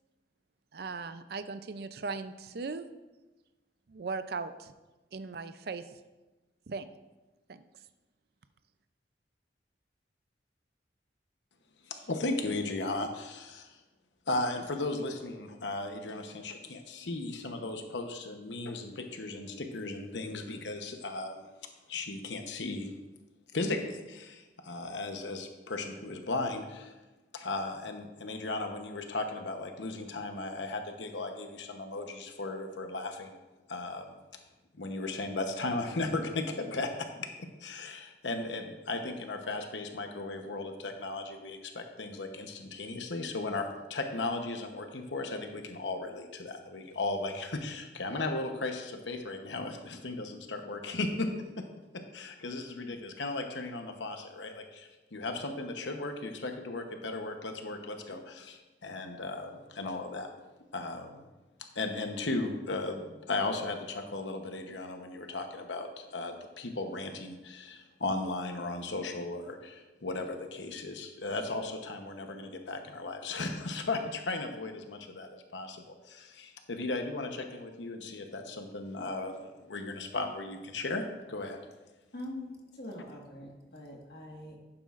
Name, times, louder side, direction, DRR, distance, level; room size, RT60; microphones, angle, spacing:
voice 1, 0.7-2.9 3.9-4.7 5.1-5.8 6.7-6.9 7.5-7.6, right 4 dB, 60° right, 11 dB, 0.5 m, -38 dB
voice 2, 11.9-13.7 14.3-21.4 21.9-22.9 23.5-26.9 27.3-33.4 33.7-34.1 34.8-51.3 51.6-51.7 51.9-60.3 60.7-61.2 61.7-81.6, left 2 dB, 85° left, 5 dB, 1.0 m, -36 dB
voice 3, 82.1-84.6, left 1 dB, 60° left, 0 dB, 1.7 m, -43 dB
11.5 x 8.9 x 2.5 m, 1.1 s
head